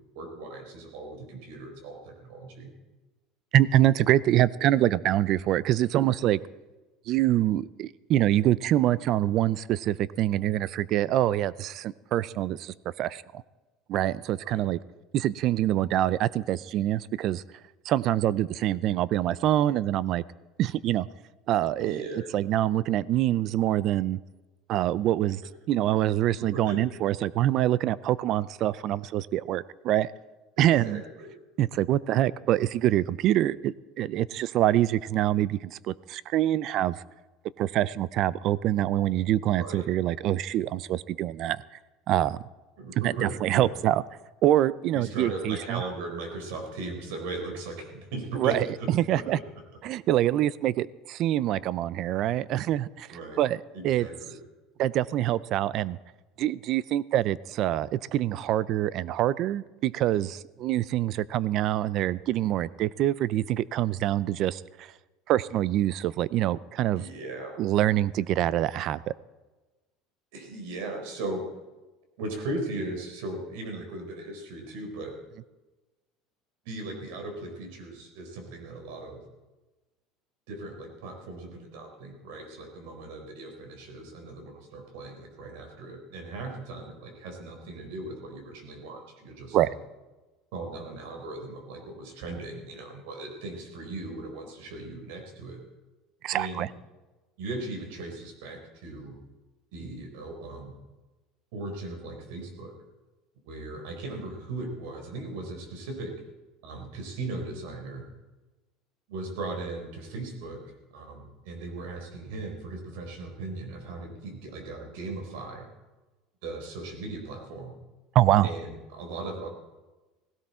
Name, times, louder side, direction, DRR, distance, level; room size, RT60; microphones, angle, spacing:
voice 1, 0.1-2.7 14.4-14.6 21.9-22.3 26.4-26.8 30.6-31.3 39.5-39.9 42.8-43.7 44.9-49.2 53.1-53.4 53.7-54.4 66.9-67.6 70.3-71.4 72.2-75.1 76.6-79.2 80.5-89.7 90.5-95.6 96.3-96.7 97.4-99.2 99.7-100.7 101.5-102.7 103.4-106.2 106.6-108.0 109.1-115.7 116.4-117.7 118.4-119.5, right 2 dB, 75° right, 4 dB, 4.2 m, -38 dB
voice 2, 3.5-6.4 7.1-13.4 13.9-14.8 15.1-17.4 17.9-20.2 20.6-21.1 21.5-24.2 24.7-25.4 25.7-30.1 30.6-31.0 31.6-36.9 37.6-41.6 42.1-42.4 43.0-44.0 44.4-45.8 48.3-48.7 48.9-49.4 49.8-53.1 53.4-54.1 54.8-56.0 56.4-64.9 65.3-67.0 67.6-69.1 89.5-89.7 96.2-96.7 118.1-118.5, right 13 dB, 40° right, 20 dB, 0.4 m, -25 dB
17.5 x 16.5 x 4.4 m, 1.2 s
cardioid pair, 170°, 0 cm